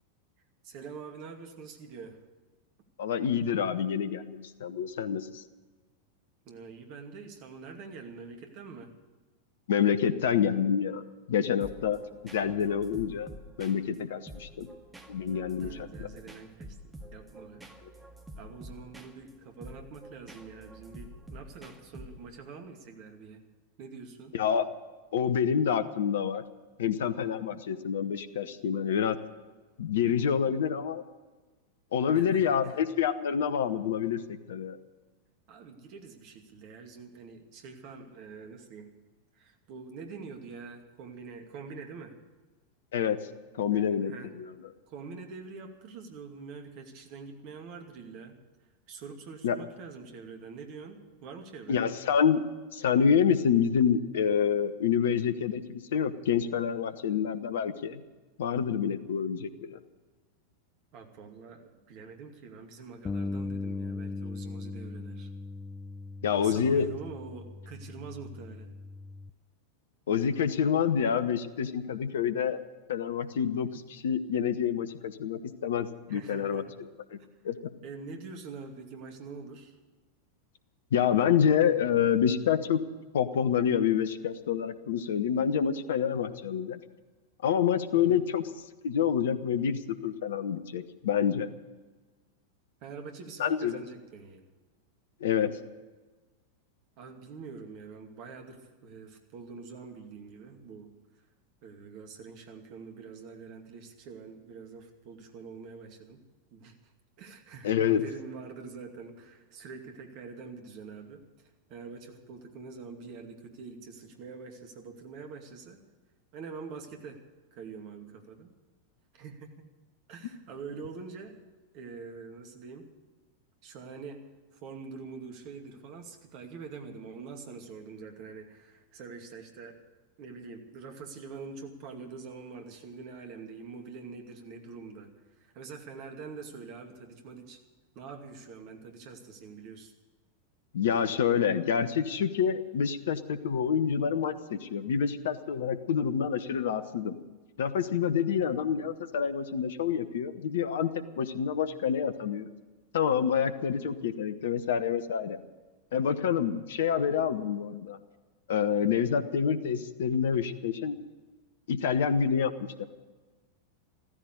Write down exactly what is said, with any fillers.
Selam abi, ne yapıyorsun? Nasıl gidiyor? Valla iyidir abi, geri geldim İstanbul'a. Sen nasılsın? Ya, iyi ben de. İstanbul nereden geldin? Memleketten mi? Memleketten geldim ya. Geçen hafta zelzele olunca memlekete kaçmıştım. Bugün geldim Ha, uçakla. zelzeleden kaçtın. Yapma be. Abi o zaman bunu bir kafadan atmak lazım ya. Bizim bir ne yapsak hafta sonu maça falan mı gitsek derbiye? Ne diyorsun? Ya o benim de aklımda var. Hem sen Fenerbahçelisin, ben Beşiktaşlıyım. Hani biraz gerici olabilir ama olabilir ya. Et fiyatlarına bağlı, bulabilirsek tabii. Abi gireriz bir şekilde ya. Bizim hani şey falan e, nasıl diyeyim? Bu ne deniyordu ya? Kombine. Kombine değil mi? Evet, kombine Ha. bilet deniyordu. Kombine devri yaptırırız be oğlum ya. Birkaç kişiden gitmeyen vardır illa. Bir sorup soruşturmak Ya, lazım çevreden. Ne diyorsun? Var mı Ya çevrede? sen sen üye misin? Bizim e, üniversitede kimse yok. Genç Fenerbahçelilerde belki vardır bilet bulabilecekleri. Abi valla bilemedim ki. Ben bizim agalardan dedim ya. Belki Ozi Mozi devreder. Ya Hiç Ozi, sanmıyorum ama o kaçırmaz muhtemelen. Ozi kaçırmaz ya. Beşiktaş'ın Kadıköy'de Fenerbahçe'yi dokuz kişi yeneceği maçı kaçırmak istemez bir Fenerbahçeli. E, ne diyorsun abi peki maç ne olur? Ya bence e, Beşiktaş çok pohpohlanıyor, bir Beşiktaşlı olarak bunu söyleyeyim. Bence maçı Fenerbahçe alacak. Ama maç böyle çok sıkıcı olacak ve bir sıfır falan bitecek bence. Fenerbahçe bir sıfır Sence? kazanacak diyor yani. Evet. Abi bilmiyorum ya ben bayağıdır e, futboldan uzağım bildiğin gibi. Bu e, Galatasaray'ın şampiyonluğu biraz daha garantileştikçe ben biraz daha futbol düşmanı olmaya başladım. Evet. Kaderim vardır zaten. Sürekli tekrar eden bir düzen abi. Fenerbahçe futbol takımı ne zaman bir yerde kötüye gitse, sıçmaya başlasa, batırmaya başlasa ben hemen baskete kayıyorum abi kafada. Ama öyle olunca eee, nasıl diyeyim? Şu an hani form durumudur, şeydir falan sıkı takip edemedim. Ondan sana sordum zaten hani. Mesela Beşiktaş'ta ne bileyim Rafa Silva'nın çok parladığı zaman vardı. Şimdi ne alemde? Immobile nedir, ne durumda? Ha, mesela Fener'den de söyle abi Tadiç Madiç ne yapıyor şu an? Ben Tadiç hastasıyım biliyorsun. Ya şöyle, gerçek şu ki Beşiktaş takımı oyuncuları maç seçiyor. Bir Beşiktaşlı olarak bu durumdan aşırı rahatsızım. Rafa Silva dediğin adam Galatasaray maçında şov yapıyor. Gidiyor Antep maçında boş kaleye atamıyor. Tamam, ayakları çok yetenekli vesaire vesaire. E bakalım, şey haberi aldım bu arada. Ee, Nevzat Demir tesislerinde Beşiktaş'ın İtalyan günü yapmışlar.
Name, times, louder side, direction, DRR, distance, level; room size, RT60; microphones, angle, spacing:
voice 1, 0.6-2.2 6.5-8.9 14.5-14.7 15.6-17.6 18.4-23.4 23.8-24.4 32.1-32.8 35.5-38.9 39.3-42.1 43.7-44.3 44.9-48.4 48.9-51.9 60.9-65.3 66.4-68.7 76.1-76.7 77.8-79.8 87.9-88.2 92.8-94.4 97.0-100.9 101.6-106.2 106.5-106.8 107.2-115.8 116.3-117.2 117.5-118.5 119.1-119.6 120.1-121.4 121.7-122.9 123.6-129.8 130.2-135.1 135.4-137.6 137.9-139.9, right 5 dB, 45° right, 4 dB, 2.4 m, -45 dB
voice 2, 3.0-5.4 9.7-13.3 13.6-14.7 15.1-16.1 24.3-24.7 25.1-26.4 26.8-29.2 29.8-31.0 31.9-34.8 42.9-43.2 43.5-44.5 49.4-49.6 51.7-52.4 52.7-58.0 58.4-59.8 66.2-66.9 70.1-72.6 72.9-77.2 77.4-77.6 80.9-82.8 83.1-86.8 87.4-88.4 88.8-91.5 93.4-93.8 95.2-95.6 107.6-108.0 140.7-147.2 147.6-152.5 152.9-155.4 155.9-158.0 158.5-161.0 161.7-162.5 162.8-162.9, left 7 dB, 60° left, 13 dB, 1.0 m, -27 dB
sound 1, 11.6-22.5, equal, 10° right, 1.9 m, -48 dB
Bass guitar, 63.0-69.3, left 3 dB, 15° left, 0.4 m, -38 dB
15.0 x 14.5 x 6.7 m, 1.3 s
figure-of-eight pair, 90°, 0 cm